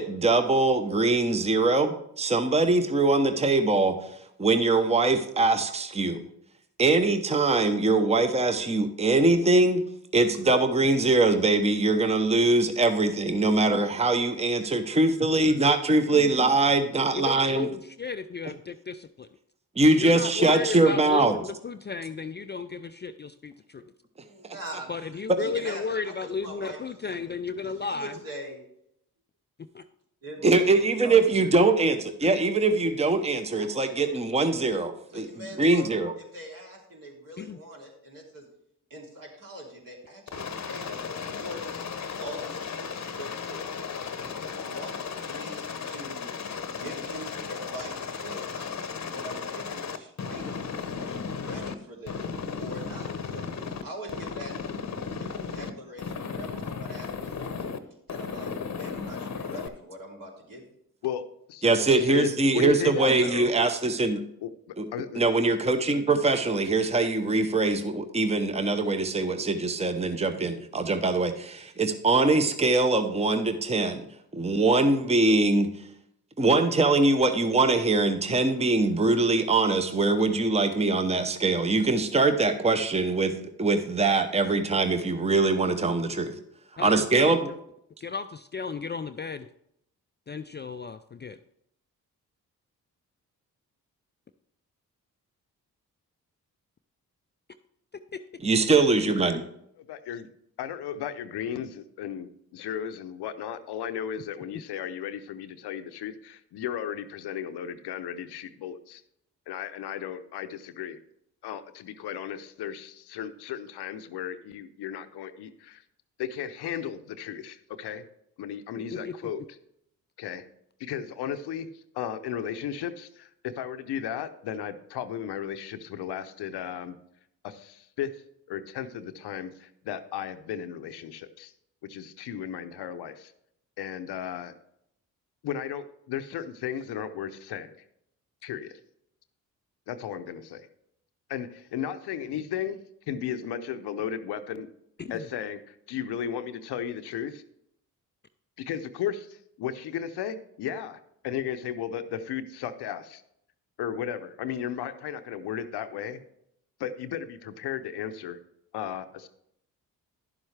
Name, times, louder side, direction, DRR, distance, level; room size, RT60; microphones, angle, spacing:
voice 1, 0.0-3.9 4.4-6.2 6.8-9.8 10.1-17.7 19.8-21.4 30.4-35.3 35.6-36.1 61.6-64.2 64.8-64.9 65.2-74.0 74.3-75.7 76.4-86.4 86.8-87.4 98.4-99.4, right 3 dB, 15° right, 8 dB, 0.8 m, -23 dB
voice 2, 17.1-19.3 19.8-23.8 24.9-28.1 29.7-29.8 37.4-37.6 70.4-70.5 86.8-87.6 88.0-89.5 90.3-91.4 98.1-98.2 118.9-119.1 145.0-145.3, left 5 dB, 25° left, 10 dB, 0.4 m, -34 dB
voice 3, 24.3-24.9 25.4-28.6 30.2-31.2 31.5-31.7 33.5-34.3 35.1-35.9 36.2-38.4 38.9-41.6 42.2-43.8 44.2-44.9 45.2-46.3 46.7-48.7 49.1-50.6 51.0-52.3 52.6-53.5 53.8-54.5 55.1-57.7 58.1-60.6, right 1 dB, 55° right, -2 dB, 2.9 m, -42 dB
Aircraft, 40.3-51.7 52.1-53.8 54.1-55.7 56.0-57.8 58.1-59.7, left 6 dB, 40° left, 0.9 m, -35 dB
voice 4, 61.0-61.7 62.1-63.6 64.4-65.2 99.8-100.3 100.6-109.0 109.5-111.0 111.4-115.8 116.2-118.0 118.4-119.4 120.2-120.4 120.8-123.3 123.6-127.0 127.4-128.1 128.5-131.5 131.8-133.3 133.8-134.5 135.4-137.7 138.4-138.7 139.9-140.7 141.3-144.7 145.1-147.4 148.6-151.0 151.2-153.2 153.8-156.2 156.8-158.4 158.7-159.3, left 9 dB, 75° left, 10 dB, 0.7 m, -35 dB
10.5 x 7.2 x 3.3 m, 0.75 s
hypercardioid pair, 40°, 41 cm